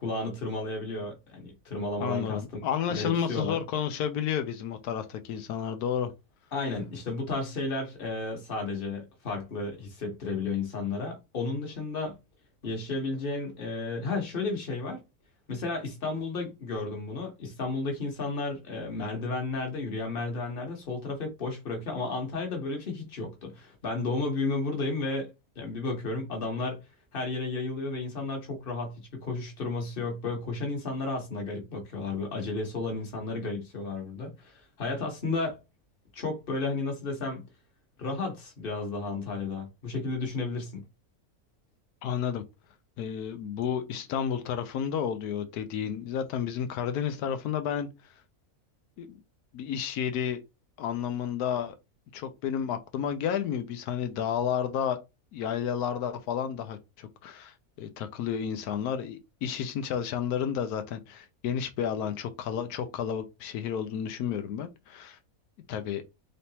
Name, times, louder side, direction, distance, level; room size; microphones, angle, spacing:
voice 1, 0.0-3.6 6.5-12.2 12.6-15.0 15.5-25.3 25.5-26.8 27.1-35.6 36.1-37.4 38.0-40.8, left 3 dB, 40° left, 1.3 m, -33 dB
voice 2, 2.0-6.1 42.0-42.4 43.0-47.9 49.0-49.2 49.5-50.4 50.8-51.7 52.1-55.0 55.3-65.2 65.7-66.0, left 8 dB, 90° left, 1.2 m, -31 dB
3.9 x 3.4 x 2.8 m
omnidirectional pair, 1.6 m